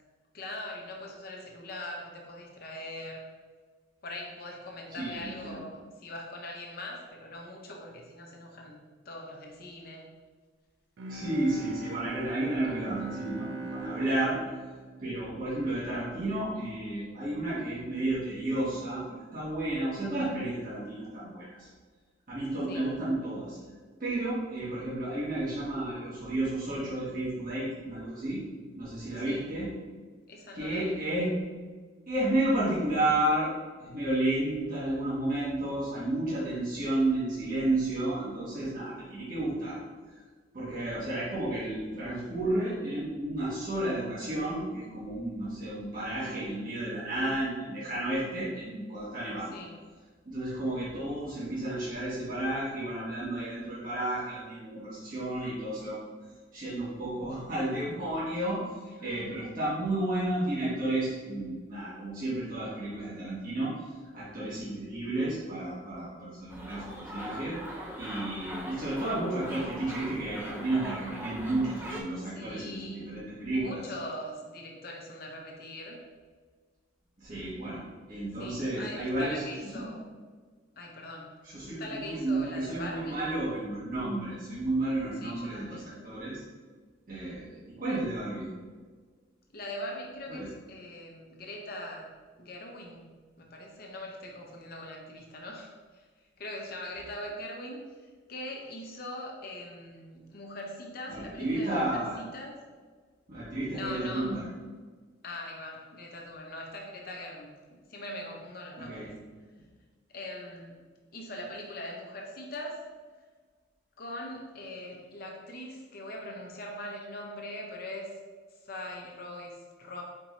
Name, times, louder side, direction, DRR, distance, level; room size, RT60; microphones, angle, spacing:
voice 1, 0.3-3.3 4.0-8.8 9.0-10.1 12.6-12.8 22.7-22.9 29.3-29.5 30.3-31.0 49.5-49.8 59.0-59.2 72.2-73.1 73.5-76.0 78.4-80.1 80.8-81.3 81.8-83.2 85.2-86.0 89.5-93.1 93.4-96.1 96.4-97.8 98.3-102.6 103.7-104.3 105.2-109.1 110.1-110.8 111.1-112.8 114.0-118.1 118.6-120.0, left 1 dB, 50° left, 0 dB, 0.8 m, -41 dB
voice 2, 5.0-5.6 11.1-14.4 15.0-21.7 22.3-23.6 24.0-28.4 28.8-29.7 30.5-31.5 32.1-33.5 33.8-39.8 40.5-49.7 50.2-56.0 56.5-58.6 59.0-63.7 64.1-67.6 68.0-73.8 77.2-77.8 78.1-79.9 81.4-86.4 87.1-88.5 90.3-90.5 101.1-102.2 103.3-104.5 108.8-109.1, right 1 dB, 45° right, -10 dB, 1.4 m, -32 dB
Bowed string instrument, 11.0-16.1, right 4 dB, 65° right, 0.5 m, -41 dB
sound 1, 66.5-72.0, equal, 10° right, 0.6 m, -41 dB
4.5 x 3.8 x 3.1 m, 1.5 s
head